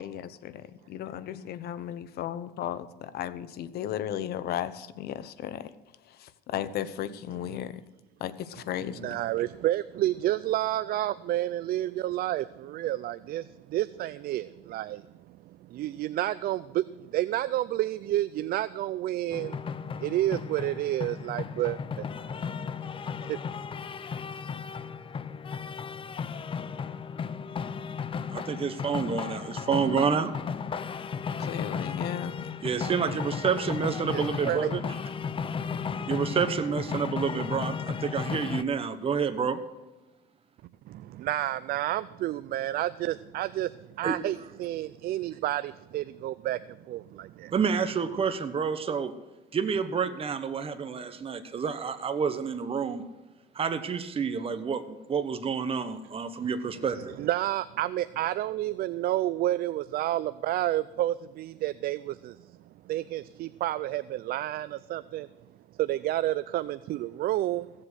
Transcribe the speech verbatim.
yesterday. You don't understand how many phone calls that I received. They literally harassed me yesterday. Like, they're freaking weird. Like, it's crazy. Nah, respectfully, just log off, man, and live your life for real. Like, this, this ain't it. Like, you, you're not gonna, they not gonna believe you. You're not gonna win. It is what it is. Like, but. I think his phone going out. His phone going out? Clearly, yeah. Yeah, it seemed like your reception messing up a little bit, brother. Your reception messing up a little bit, bro. I think I hear you now. Go ahead, bro. Nah, nah, I'm through, man. I just, I just, I hate seeing anybody steady go back and forth like that. Let me ask you a question, bro. So, give me a breakdown of what happened last night, because I, I, I wasn't in the room. How did you see it? Like, what what was going on uh, from your perspective? Nah, I mean, I don't even know what it was all about. It was supposed to be that they was thinking she probably had been lying or something, so they got her to come into the room.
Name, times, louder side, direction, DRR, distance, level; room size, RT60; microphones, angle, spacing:
voice 1, 0.0-5.7 6.1-7.8 8.2-9.2 31.4-32.6 33.5-33.9, left 10 dB, 70° left, 14 dB, 0.9 m, -35 dB
voice 2, 9.0-15.0 15.3-15.4 15.7-19.6 20.0-21.8 23.2-23.4 34.1-34.7 35.8-36.1 40.9-47.5 57.2-62.5 62.9-65.3 65.8-67.7, right 14 dB, 65° right, 16 dB, 0.4 m, -30 dB
sound 1, 19.3-38.6, left 6 dB, 30° left, 0.6 m, -35 dB
voice 3, 28.3-30.3 32.6-34.9 36.1-39.6 44.0-44.2 47.5-49.1 49.5-53.0 53.5-57.1, right 6 dB, 35° right, 9 dB, 1.2 m, -29 dB
16.0 x 7.5 x 6.4 m, 1.1 s
cardioid pair, 110°, 17 cm